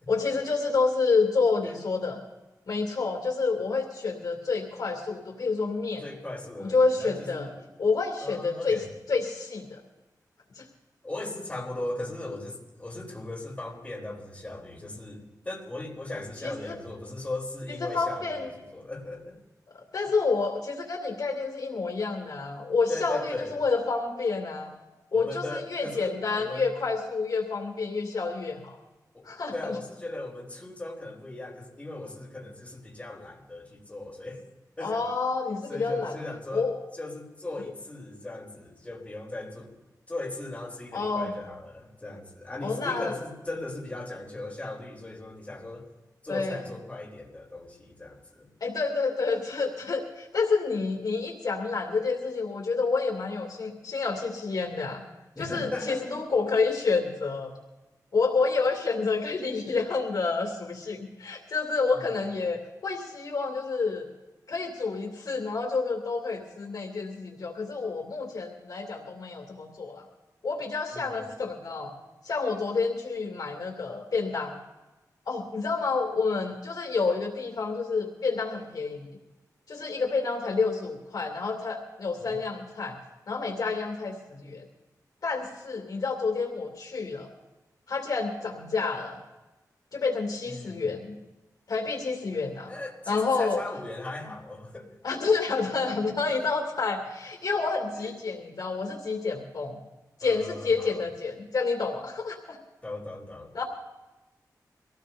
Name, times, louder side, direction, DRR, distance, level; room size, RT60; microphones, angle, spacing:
voice 1, 0.1-2.2 2.7-6.0 6.6-7.5 7.8-8.8 9.1-9.8 10.6-10.7 16.4-16.8 17.8-18.5 19.7-24.7 25.1-28.8 29.2-29.7 34.8-36.2 36.5-36.8 40.9-41.3 42.6-43.2 46.3-46.6 48.6-55.0 55.4-57.5 58.1-64.1 64.5-70.0 70.4-71.9 72.2-74.6 75.3-79.1 79.7-83.0 83.3-84.6 85.2-87.3 87.9-89.2 89.9-91.2 91.7-92.7 93.1-93.6 95.0-99.8 100.2-102.6 103.5-103.7, left 4 dB, 70° left, 2 dB, 2.7 m, -29 dB
voice 2, 6.0-7.5 8.2-8.9 11.0-19.4 22.9-23.6 25.1-26.7 29.1-34.4 34.8-35.1 35.7-39.8 40.1-45.9 46.2-48.5 55.4-56.2 61.9-62.2 70.9-71.2 82.2-82.4 90.4-90.9 92.7-95.0 97.9-98.1 100.2-101.0 102.8-103.5, left 2 dB, 20° left, -2 dB, 3.6 m, -38 dB
24.5 x 17.5 x 2.7 m, 1.1 s
wide cardioid pair, 115°, 7 cm